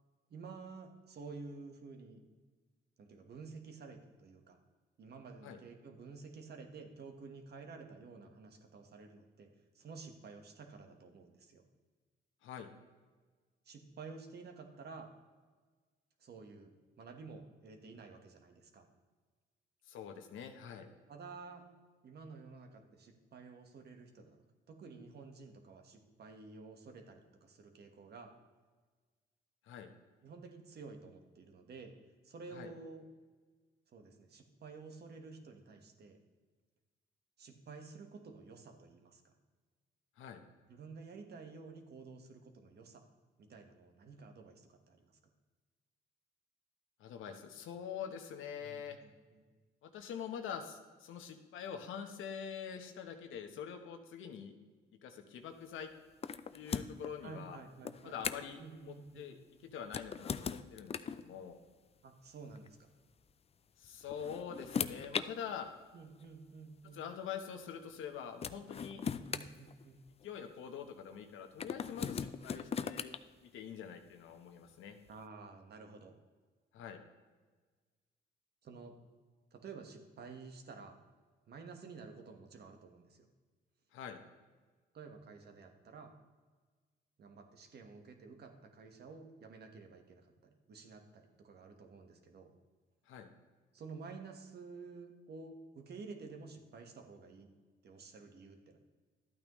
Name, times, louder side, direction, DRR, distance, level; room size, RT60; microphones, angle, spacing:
voice 1, 0.3-2.2 3.0-4.6 5.0-9.5 9.7-11.6 13.6-15.1 16.2-18.9 21.1-21.7 22.0-28.3 30.2-31.9 32.2-33.0 33.9-36.2 37.4-39.3 40.7-43.0 43.4-45.1 48.6-49.4 57.2-58.2 58.6-59.3 59.6-59.7 62.0-62.9 65.9-67.0 69.3-70.0 75.1-76.1 78.6-78.9 79.5-80.9 81.5-83.3 84.9-86.1 87.2-92.5 93.7-97.5 97.8-98.8, right 4 dB, 55° right, 5 dB, 1.4 m, -51 dB
voice 2, 19.9-20.9 29.6-29.9 32.5-32.7 40.2-40.4 47.0-49.0 49.8-54.6 55.0-55.9 56.5-57.6 58.0-59.4 59.6-61.6 63.8-65.7 66.9-69.0 70.2-73.1 73.4-75.0 76.7-77.0 83.9-84.2 93.1-93.3, left 7 dB, 85° left, 6 dB, 1.1 m, -45 dB
sound 1, 56.2-57.1 57.9-58.6 59.8-61.2 62.5-62.7 63.8-65.3 66.2-66.3 68.0-68.1 68.4-70.3 71.6-73.2, left 6 dB, 30° left, 0.4 m, -39 dB
12.0 x 8.8 x 3.1 m, 1.4 s
cardioid pair, 90°, 20 cm